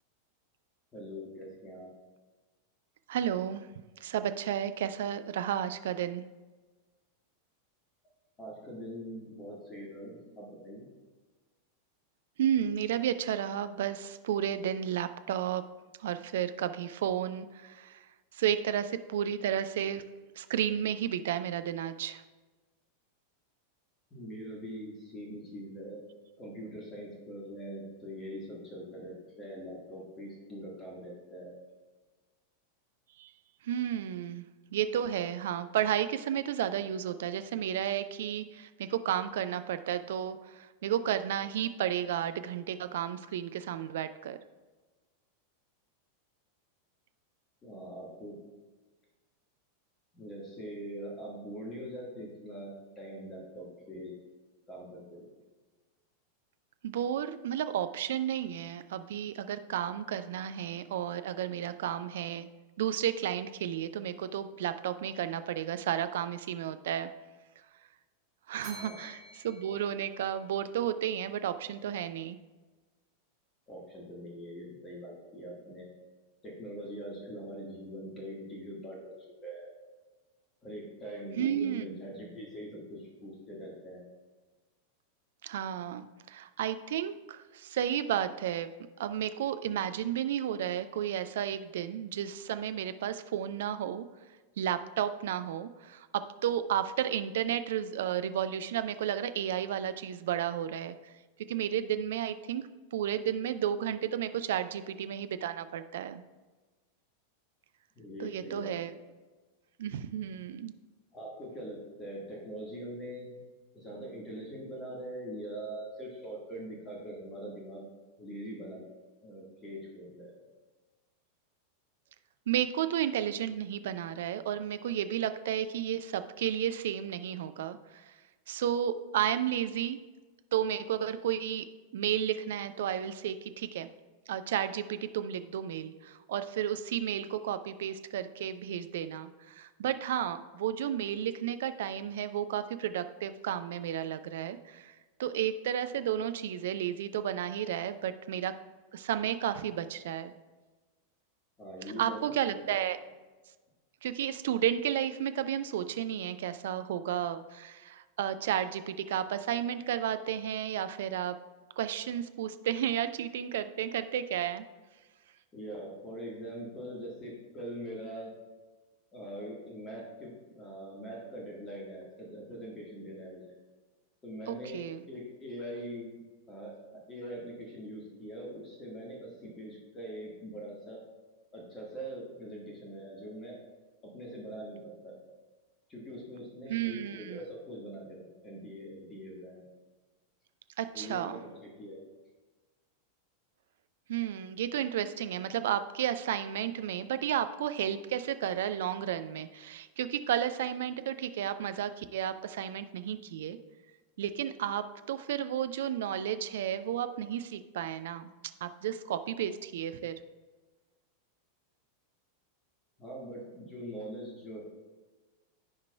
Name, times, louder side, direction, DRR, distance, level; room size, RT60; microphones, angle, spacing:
voice 1, 0.9-1.9 8.4-10.9 24.1-26.0 26.4-31.5 47.6-48.4 50.1-54.1 54.7-55.2 68.7-69.0 73.7-75.9 76.4-79.1 79.4-79.7 80.6-84.0 107.9-109.1 111.1-113.4 113.7-117.8 118.2-118.8 119.2-120.4 151.6-152.2 152.5-152.8 165.5-168.3 169.1-173.6 174.2-174.8 175.1-176.2 176.5-181.0 181.5-183.6 184.0-185.2 185.9-189.7 190.9-192.0 213.0-214.6, equal, 20° left, -2 dB, 1.7 m, -43 dB
voice 2, 3.1-3.7 4.0-6.2 12.4-15.6 16.0-18.0 18.3-20.0 20.4-22.2 33.2-33.3 33.6-34.4 34.7-44.4 56.8-62.5 62.8-67.1 68.5-72.4 81.4-82.0 85.4-88.7 89.0-94.1 94.6-100.9 101.5-102.6 102.9-106.2 108.2-108.9 109.8-110.7 122.5-128.0 128.5-130.0 130.5-131.7 131.9-133.9 134.3-144.9 145.2-148.5 148.9-150.3 152.0-153.0 154.0-161.3 161.8-164.7 174.5-175.1 186.7-187.4 190.8-191.4 194.1-203.6 204.2-208.3 208.6-210.1, right 10 dB, 60° right, 11 dB, 0.4 m, -32 dB
Bell, 68.6-70.9, equal, 5° right, 2.3 m, -52 dB
13.5 x 4.8 x 2.3 m, 1.3 s
figure-of-eight pair, 90°, 0 cm